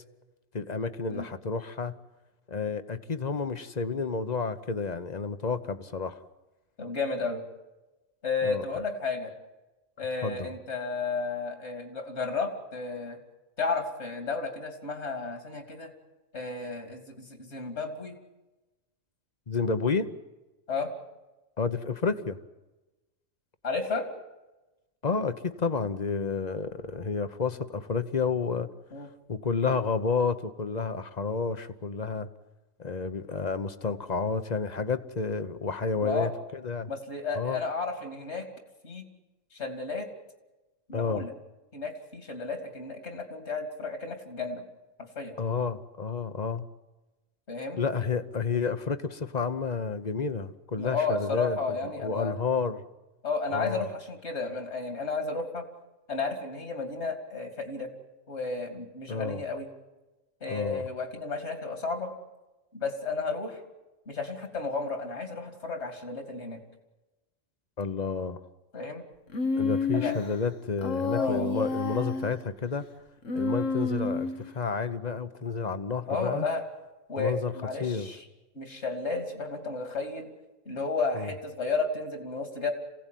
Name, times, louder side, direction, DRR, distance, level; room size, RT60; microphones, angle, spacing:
voice 1, 0.5-1.9 2.5-6.2 8.4-8.6 10.2-10.5 19.5-20.1 21.6-22.4 25.0-28.7 29.3-32.3 32.8-36.9 37.3-37.6 40.9-41.2 45.4-46.6 47.8-51.6 52.0-52.8 53.5-53.9 59.1-59.4 60.5-60.8 67.8-68.4 69.5-72.9 73.3-76.5 77.2-77.5 77.8-78.1 81.1-81.3, left 5 dB, 35° left, 11 dB, 1.1 m, -30 dB
voice 2, 6.8-7.4 8.2-9.3 10.0-13.2 13.6-15.9 16.3-18.2 20.7-20.9 23.6-24.1 28.9-29.1 36.0-36.3 36.9-38.5 38.8-39.0 39.5-40.1 40.9-41.3 41.7-44.6 45.0-45.4 47.5-47.8 50.8-52.3 53.2-55.7 56.1-57.9 58.3-59.7 60.4-62.1 62.7-63.6 64.1-66.6 68.7-69.1 69.9-70.2 71.1-71.5 76.1-76.6 77.1-78.2 78.5-80.3 80.7-82.7, left 4 dB, 60° left, 5 dB, 3.1 m, -32 dB
Human voice, 69.3-70.3 70.8-72.4 73.2-74.5, left 3 dB, 90° left, 1.9 m, -29 dB
27.0 x 17.0 x 9.3 m, 1.1 s
omnidirectional pair, 1.3 m